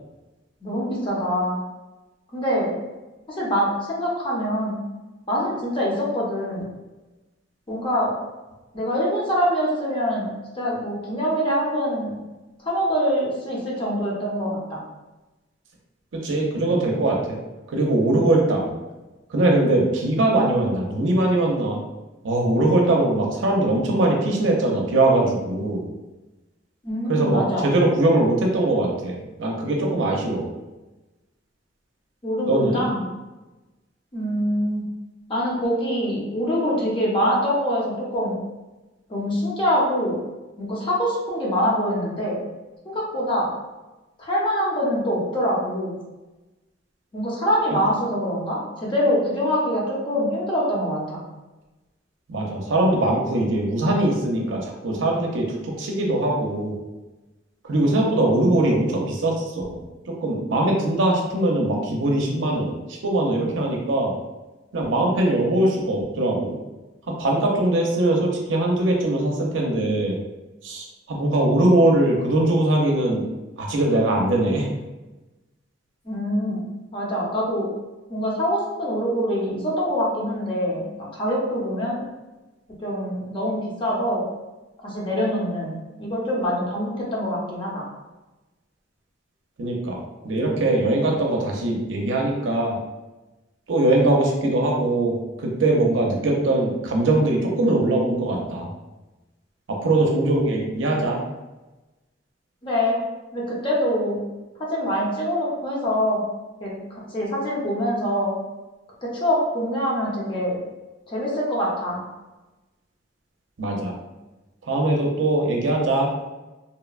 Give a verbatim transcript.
너무 비싸다. 근데 사실 맛 생각하면 맛은 진짜 있었거든. 뭔가 내가 일본 사람이었으면 진짜 뭐 기념일에 한 번 사 먹을 수 있을 정도였던 것 같다. 그치? 그 정도 될 것 같아. 그리고 오르골당. 그날 근데 비가 많이 왔나? 눈이 많이 왔나? 아, 오르골당으로 막 사람들 엄청 많이 피신했잖아. 비 와가지고. 그래서 음, 막 맞아. 제대로 구경을 못 했던 것 같아. 난 그게 조금 아쉬워. 너는? 오르골당? 음, 나는 거기 오르골 되게 많았던 거에서 조금 너무 신기하고 뭔가 사고 싶은 게 많아 보였는데 생각보다 탈만한 거는 또 없더라고. 뭔가 사람이 그, 많았어서 그런가? 제대로 구경하기가 조금 힘들었던 것 같아. 맞아. 사람도 많고 이게 우산이 있으니까 자꾸 사람들끼리 툭툭 치기도 하고. 그리고 생각보다 오르골이 엄청 비쌌었어. 조금 마음에 든다 싶으면은 막 기본이 십만 원, 십오만 원 이렇게 하니까 그냥 마음 편히 먹을 수가 없더라고. 한 반값 정도 했으면 솔직히 한두 개쯤은 샀을 텐데, 아, 뭔가 오르골을 그 돈 주고 사기는 아직은 내가 안 되네. 음, 맞아. 나도 뭔가 사고 싶은 오르골이 있었던 것 같긴 한데 막 가격표 보면 좀 너무 비싸서 다시 내려놓는 이걸 좀 많이 반복했던 것 같긴 하다. 그니까. 근데 이렇게 여행 갔던 거 다시 얘기하니까 또 여행 가고 싶기도 하고, 그때 뭔가 느꼈던 감정들이 조금은 올라온 것 같다. 앞으로도 종종 얘기하자. 그래. 근데 그때도 사진 많이 찍어놓고 해서 이렇게 같이 사진 보면서 그때 추억 공유하면 되게 재밌을 것 같아. 맞아. 다음에도 또 얘기하자.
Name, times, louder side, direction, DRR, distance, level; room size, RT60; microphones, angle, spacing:
voice 1, 0.6-1.6 2.3-2.8 3.3-4.8 5.3-6.6 7.7-8.1 8.7-10.3 10.5-12.2 12.6-14.8 26.8-27.7 32.2-33.0 34.1-34.8 35.3-38.4 39.1-40.2 40.6-42.4 42.9-43.5 44.2-46.0 47.1-51.2 76.0-76.6 76.9-77.7 78.1-82.0 82.8-84.3 84.8-87.8 102.6-103.0 103.3-104.2 104.6-106.2 106.6-108.3 109.0-110.6 111.1-112.0, equal, 25° left, -5 dB, 0.7 m, -24 dB
voice 2, 16.2-17.4 17.7-18.7 19.3-21.8 22.2-25.8 27.1-30.4 32.4-32.8 52.3-56.7 57.6-59.6 60.1-62.7 63.0-64.1 64.7-66.5 67.1-70.2 70.6-73.2 73.6-74.7 89.6-90.0 90.2-92.8 93.7-98.7 99.7-101.2 113.6-113.9 114.7-116.1, right 2 dB, 75° right, 0 dB, 0.5 m, -21 dB
2.9 x 2.1 x 2.3 m, 1.1 s
head